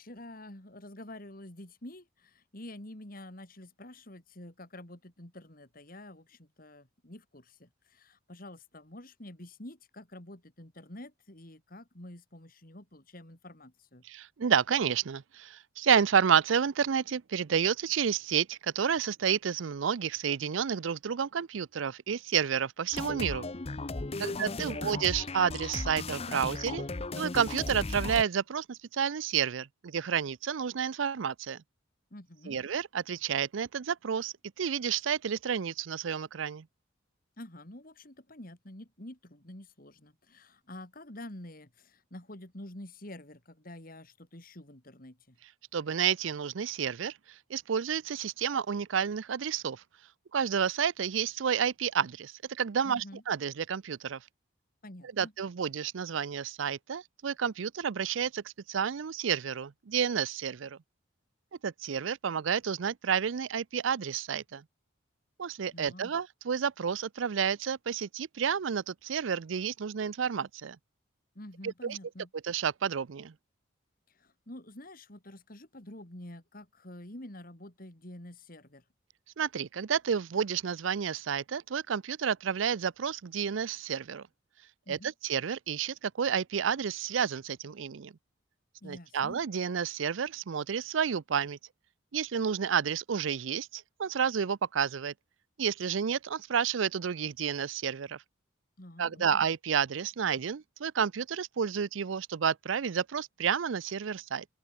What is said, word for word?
Вчера разговаривала с детьми, и они меня начали спрашивать, э, как работает интернет, а я, в общем-то, не в курсе. Пожалуйста, можешь мне объяснить, как работает интернет и как мы с помощью него получаем информацию? Да, конечно. Вся информация в интернете передается через сеть, которая состоит из многих соединенных друг с другом компьютеров и серверов по всему миру. Когда ты вводишь адрес сайта в браузере, твой компьютер отправляет запрос на специальный сервер, где хранится нужная информация. Мгм. Сервер отвечает на этот запрос, и ты видишь сайт или страницу на своем экране. Ага, ну, в общем-то, понятно, не, не трудно, не сложно. А как данные находят нужный сервер, когда я что-то ищу в интернете? Чтобы найти нужный сервер, используется система уникальных адресов. У каждого сайта есть свой I P-адрес. Это как домашний Мгм. адрес для компьютеров. Когда Понятно. ты вводишь название сайта, твой компьютер обращается к специальному серверу, D N S-серверу. Этот сервер помогает узнать правильный I P-адрес сайта. После А, этого твой запрос отправляется по сети прямо на тот сервер, где есть нужная информация. Тебе мгм, пояснить понятно. какой-то шаг подробнее? Ну, знаешь, вот расскажи подробнее, как э, именно работает D N S-сервер. Смотри, когда ты вводишь название сайта, твой компьютер отправляет запрос к D N S-серверу. Этот сервер ищет, какой I P-адрес связан с этим именем. Ясно. Сначала D N S-сервер смотрит свою память. Если нужный адрес уже есть, он сразу его показывает. Если же нет, он спрашивает у других D N S-серверов. Когда Ага. I P-адрес найден, твой компьютер использует его, чтобы отправить запрос прямо на сервер сайта.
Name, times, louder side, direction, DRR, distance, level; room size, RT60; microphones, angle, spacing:
voice 1, 0.0-14.0 24.1-24.9 32.1-32.6 37.4-45.4 52.8-53.2 54.8-55.3 65.7-66.1 71.3-72.3 74.2-78.8 84.9-85.1 88.8-89.4 98.8-99.4, left 1 dB, 45° left, 3.1 m, -48 dB
voice 2, 14.0-23.5 24.2-26.8 27.1-31.6 32.5-36.6 45.7-49.8 50.3-54.2 55.2-60.8 61.6-64.6 65.4-70.8 71.6-72.0 72.4-73.3 79.4-84.2 84.9-88.1 88.8-91.6 92.1-95.1 95.6-98.2 99.0-104.4, right 7 dB, 75° right, 0.5 m, -30 dB
sound 1, 22.9-28.2, left 2 dB, 30° left, 0.8 m, -36 dB
open air
head